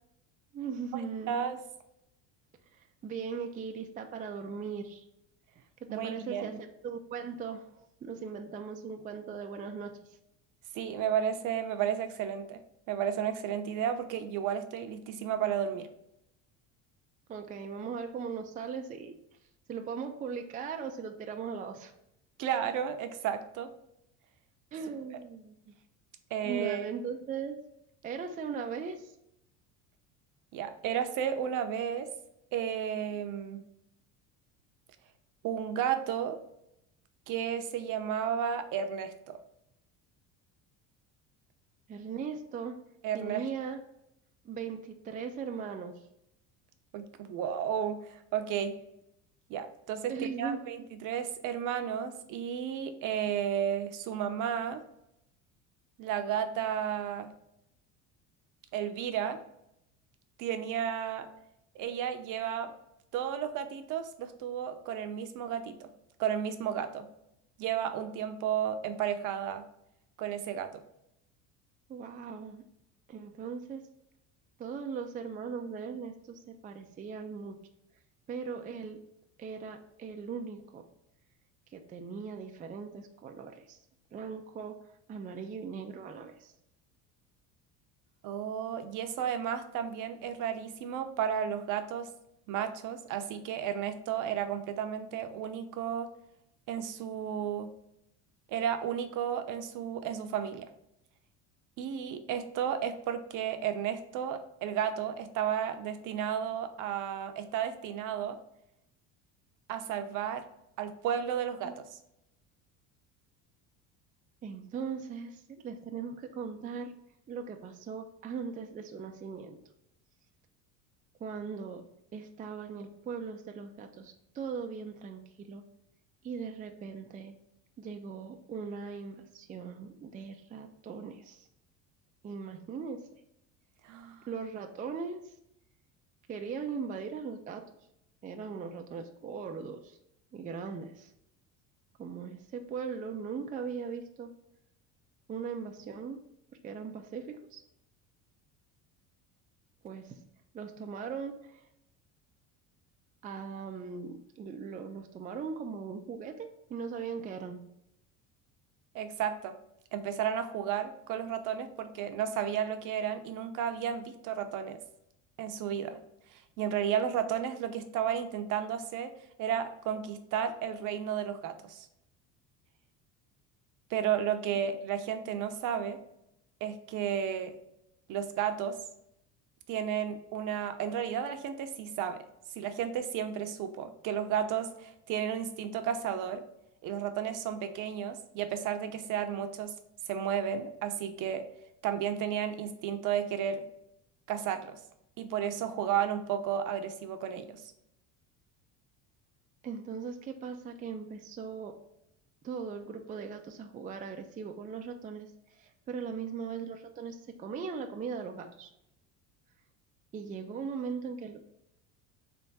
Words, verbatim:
¿Cómo estás? Bien, aquí lista para dormir. ¿Qué te Muy parece si bien. hacemos un cuento? Nos inventamos un cuento de buenas noches. Sí, me parece, me parece excelente. Me parece una excelente idea porque yo igual estoy listísima para dormir. Ok, vamos a ver cómo nos sale, si, si lo podemos publicar o si lo tiramos a la osa. Claro, exacto. Súper. Dale, Eh, entonces, érase una vez. ya, érase una vez em, un gato que se llamaba Ernesto. Ernesto Ernesto. tenía veintitrés hermanos. Ok, wow, ok. Ya, entonces tenía veintitrés hermanos y eh, su mamá, la gata Elvira, tenía, ella lleva todos los gatitos, los tuvo con el mismo gatito, con el mismo gato. Lleva un tiempo emparejada con ese gato. Wow. Entonces, todos los hermanos de Ernesto se parecían mucho, pero él era el único que tenía diferentes colores, blanco, amarillo y negro a la vez. Oh, y eso además también es rarísimo para los gatos machos, así que Ernesto era completamente único en su, era único en su, en su familia. Y esto es porque Ernesto, el gato, estaba destinado a, está destinado a salvar al pueblo de los gatos. Entonces, les tenemos que contar lo que pasó antes de su nacimiento. Cuando estaba en el pueblo de los gatos, todo bien tranquilo, y de repente llegó una invasión de ratones. Imagínense, los ratones querían invadir a los gatos. Eran unos ratones gordos y grandes. Como ese pueblo nunca había visto una invasión porque eran pacíficos, pues los tomaron, am, lo- los tomaron como un juguete y no sabían qué eran. Exacto. Empezaron a jugar con los ratones porque no sabían lo que eran y nunca habían visto ratones en su vida. Y en realidad los ratones lo que estaban intentando hacer era conquistar el reino de los gatos. Pero lo que la gente no sabe es que los gatos tienen una... En realidad la gente sí sabe, si la gente siempre supo que los gatos tienen un instinto cazador y los ratones son pequeños y a pesar de que sean muchos, se mueven, así que también tenían instinto de querer cazarlos y por eso jugaban un poco agresivo con ellos. Entonces, ¿qué pasa? Que empezó todo el grupo de gatos a jugar agresivo con los ratones, pero a la misma vez los ratones se comían la comida de los gatos. Y llegó un momento en que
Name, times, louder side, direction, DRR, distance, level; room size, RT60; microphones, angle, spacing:
voice 1, 0.5-1.5 2.7-5.0 5.9-9.9 17.3-19.2 19.7-21.9 24.7-25.7 26.4-27.6 28.0-29.1 41.9-42.8 43.1-43.8 44.4-46.0 50.1-50.6 71.9-72.6 73.1-73.8 74.6-77.6 78.3-79.0 79.4-80.8 81.7-83.8 84.1-84.8 85.1-86.5 111.6-111.7 114.4-116.9 117.3-119.6 121.2-121.8 122.1-125.6 126.2-127.3 127.8-131.5 132.2-133.0 134.3-135.3 136.3-137.7 138.2-140.0 140.3-141.1 142.0-144.3 145.3-146.2 146.6-147.6 149.8-150.2 150.5-151.7 153.2-157.6 199.6-201.7 202.4-208.7 210.1-211.4, right 6 dB, 25° right, 5 dB, 0.4 m, -39 dB
voice 2, 1.3-1.6 5.9-6.6 10.7-12.6 12.9-15.9 22.4-23.7 26.3-26.9 30.5-32.1 32.5-33.7 35.4-36.4 37.3-39.4 43.0-43.4 46.9-48.8 49.5-54.8 56.0-57.3 58.7-59.4 60.4-61.3 61.7-62.7 63.1-65.9 66.2-67.1 67.6-69.6 70.2-70.8 88.2-92.1 92.5-96.1 96.7-97.7 98.5-100.7 101.8-108.4 109.7-110.4 110.8-112.0 133.8-134.2 158.9-159.5 159.9-164.8 165.4-166.0 166.3-169.1 169.4-171.9 173.9-176.0 176.6-177.5 178.1-178.8 179.7-182.2 182.6-186.4 186.8-189.8 190.1-191.4 191.8-193.7 194.3-194.8 195.2-197.7, right 9 dB, 55° right, 8 dB, 0.7 m, -33 dB
3.7 x 3.4 x 4.1 m, 0.80 s
supercardioid pair, 105°, 37 cm